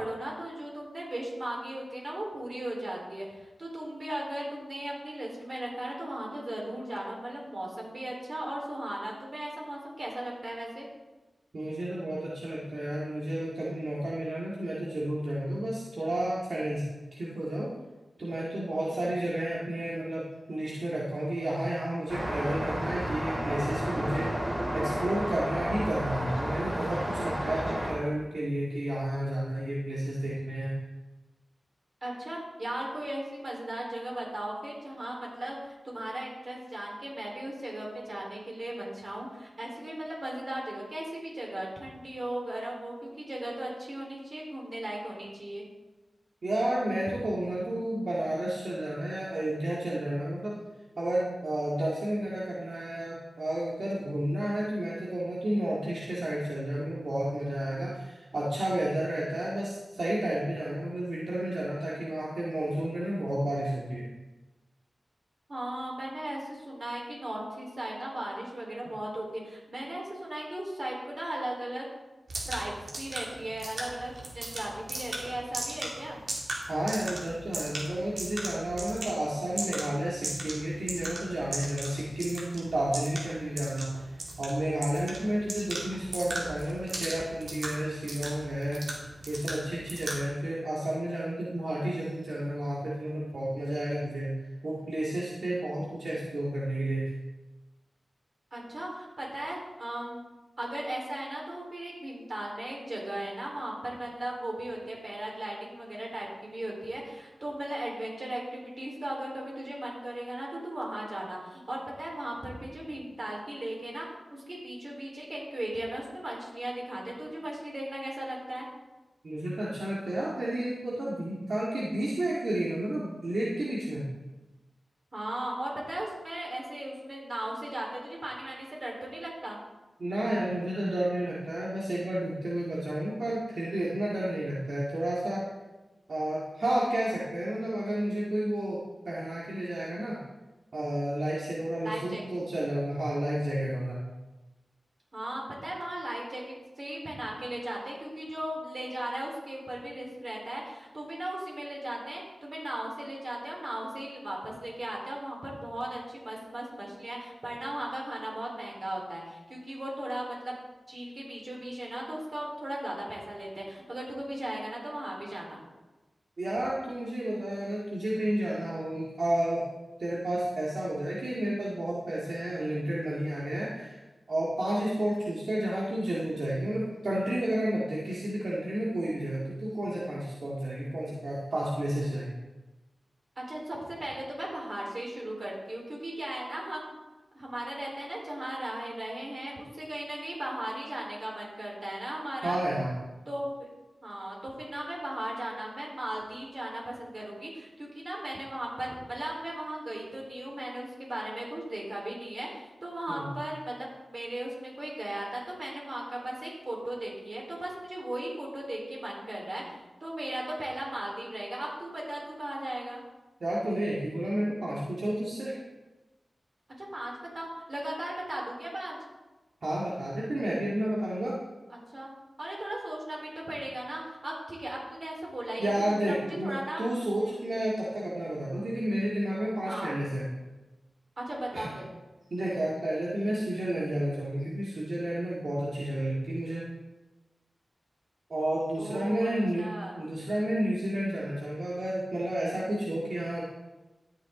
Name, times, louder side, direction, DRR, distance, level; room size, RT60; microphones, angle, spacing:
voice 1, 0.0-10.9 18.9-19.1 32.0-45.6 65.5-71.9 72.4-76.2 98.5-100.2 100.6-118.7 125.1-129.6 141.8-142.2 145.1-165.6 183.4-187.0 187.3-192.6 193.3-193.7 194.0-213.0 216.8-219.0 221.9-222.1 222.4-226.9 227.2-227.4 229.7-229.9 231.2-231.9 238.8-240.1, right 1 dB, 50° right, -2 dB, 4.2 m, -37 dB
voice 2, 11.5-16.9 17.1-17.7 18.2-24.4 24.7-30.7 46.4-50.6 51.0-64.1 76.7-84.1 84.4-88.9 89.3-94.3 94.6-97.1 119.2-124.0 130.0-135.5 136.1-140.2 140.7-144.0 166.4-169.7 170.0-174.0 174.3-182.3 192.4-192.9 203.1-203.3 213.4-215.6 219.6-221.4 225.6-230.3 231.5-231.7 232.3-236.6 238.3-239.7 240.0-243.4, right 1 dB, 70° right, -6 dB, 2.1 m, -31 dB
Traffic noise roadway noise, 22.1-27.9, equal, 20° right, 3.6 m, -32 dB
sound 1, 72.3-90.2, right 2 dB, 85° right, 2.7 m, -38 dB
13.0 x 9.8 x 3.9 m, 1.1 s
wide cardioid pair, 75°, 0 cm